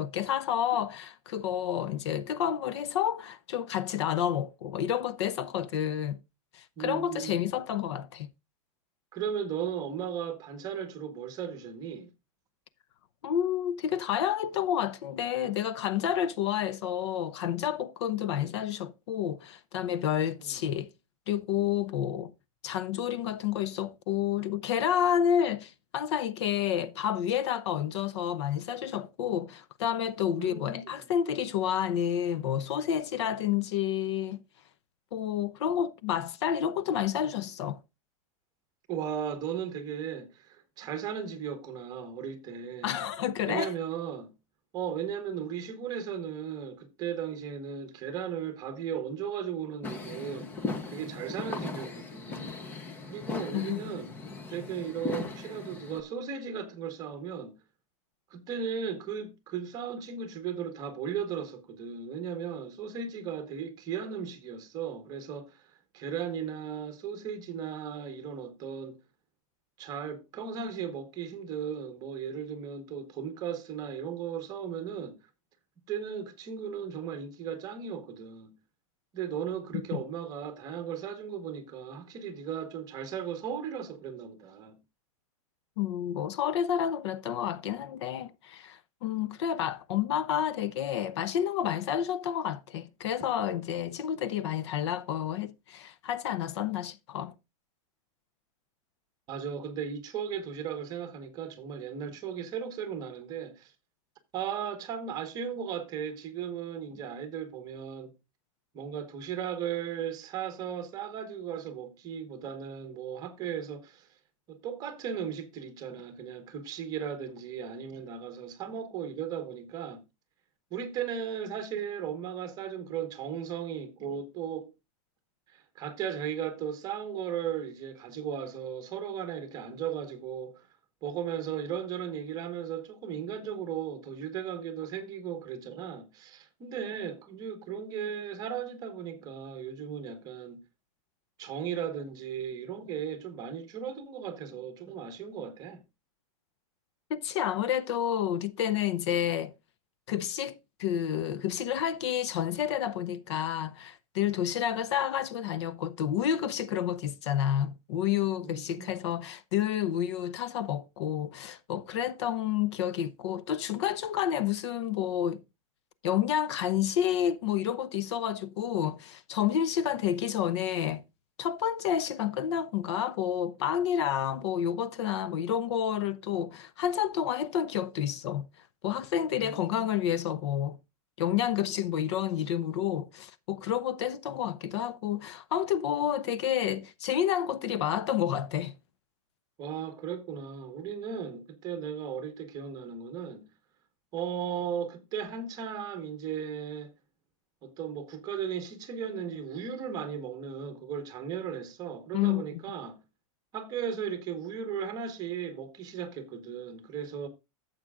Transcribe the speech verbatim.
몇 개 사서 그거 이제 뜨거운 물 해서 좀 같이 나눠 먹고 뭐 이런 것도 했었거든. 그런 것도 음, 재밌었던 것 같아. 그러면 너는 엄마가 반찬을 주로 뭘 싸주셨니? 음, 되게 다양했던 것 같은데, 내가 감자를 좋아해서 감자볶음도 많이 싸주셨고, 그다음에 음, 멸치, 그리고 뭐, 장조림 같은 거 있었고, 그리고 계란을 항상 이렇게 밥 위에다가 얹어서 많이 싸주셨고, 그다음에 또 우리 뭐 음, 학생들이 좋아하는 뭐 소세지라든지, 뭐 그런 것, 맛살 이런 것도 많이 싸주셨어. 와, 너는 되게 잘 사는 집이었구나, 어릴 때. 그래? 왜냐면, 어, 왜냐면 우리 시골에서는 그때 당시에는 계란을 밥 위에 얹어가지고 오는 집은 되게 잘 사는 집이었거든. 그리고 우리는 되게 이런 혹시라도 누가 소세지 같은 걸 싸우면 그때는 그, 그 싸운 친구 주변으로 다 몰려들었었거든. 왜냐면 소세지가 되게 귀한 음식이었어. 그래서 계란이나 소세지나 이런 어떤 잘 평상시에 먹기 힘든 뭐 예를 들면 또 돈가스나 이런 거 싸우면은 그때는 그 친구는 정말 인기가 짱이었거든. 근데 너는 그렇게 엄마가 다양한 걸 싸준 거 보니까 확실히 네가 좀 잘 살고 서울이라서 그랬나 보다. 음, 뭐 서울에 살아서 그랬던 것 같긴 한데, 음, 그래, 마, 엄마가 되게 맛있는 거 많이 싸주셨던 것 같아. 그래서 이제 친구들이 많이 달라고 해- 하지 않았었나 싶어. 맞아. 근데 이 추억의 도시락을 생각하니까 정말 옛날 추억이 새록새록 나는데 아, 참 아쉬운 것 같아. 지금은 이제 아이들 보면 뭔가 도시락을 사서 싸가지고 가서 먹기보다는 뭐 학교에서 똑같은 음식들 있잖아. 그냥 급식이라든지 아니면 나가서 사 먹고 이러다 보니까 우리 때는 사실 엄마가 싸준 그런 정성이 있고 또 각자 자기가 또 싸운 거를 이제 가지고 와서 서로 간에 이렇게 앉아가지고 먹으면서 이런저런 얘기를 하면서 조금 인간적으로 더 유대관계도 생기고 그랬잖아. 근데 그- 그런 게 사라지다 보니까 요즘은 약간 정이라든지 이런 게 좀 많이 줄어든 것 같아서 조금 아쉬운 것 같아. 그치, 아무래도 우리 때는 이제 급식, 그, 급식을 하기 전 세대다 보니까 늘 도시락을 싸가지고 다녔고 또 우유 급식 그런 것도 있었잖아. 우유 급식해서 늘 우유 타서 먹고 뭐 그랬던 기억이 있고 또 중간중간에 무슨 뭐 영양 간식 뭐 이런 것도 있어가지고 점심시간 되기 전에 첫 번째 시간 끝나고인가 뭐 빵이랑 뭐 요거트나 뭐 이런 거를 또 한참 동안 했던 기억도 있어. 뭐 학생들의 건강을 음, 위해서 뭐 영양급식 뭐 이런 이름으로 뭐 그런 것도 했었던 것 같기도 하고 아무튼 뭐 되게 재미난 것들이 많았던 것 같아. 와, 그랬구나. 우리는 그때 내가 어릴 때 기억나는 거는 어, 그때 한참 이제 어떤 뭐 국가적인 시책이었는지 우유를 많이 먹는 그걸 장려를 했어. 그러다 음, 보니까 학교에서 이렇게 우유를 하나씩 먹기 시작했거든. 그래서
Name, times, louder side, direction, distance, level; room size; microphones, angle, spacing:
voice 1, 0.0-6.2 6.5-8.3 13.2-20.9 21.3-22.3 22.6-34.4 35.1-37.8 42.8-43.7 53.5-53.8 79.9-80.0 85.8-97.3 147.1-149.5 150.1-165.4 166.0-171.0 171.4-178.4 178.8-180.8 181.2-188.7 202.1-202.4, left 10 dB, 50° left, 0.6 m, -30 dB
voice 2, 6.8-7.4 9.1-12.1 18.3-18.5 20.4-20.6 30.4-31.1 38.9-42.9 43.5-44.3 44.7-52.7 53.0-54.1 54.5-57.6 58.3-69.0 69.8-75.2 75.9-78.5 79.1-84.8 99.3-103.7 104.3-108.1 108.7-114.1 114.5-120.0 120.7-124.7 125.5-130.7 131.0-140.6 141.4-145.8 149.1-149.2 158.4-158.9 179.4-179.9 189.6-193.4 194.1-196.9 197.6-203.0 203.5-207.3, right 8 dB, 20° right, 1.3 m, -36 dB
sound 1, 49.8-56.0, left 3 dB, 10° left, 0.5 m, -38 dB
13.5 x 7.4 x 2.4 m
supercardioid pair, 175°, 18 cm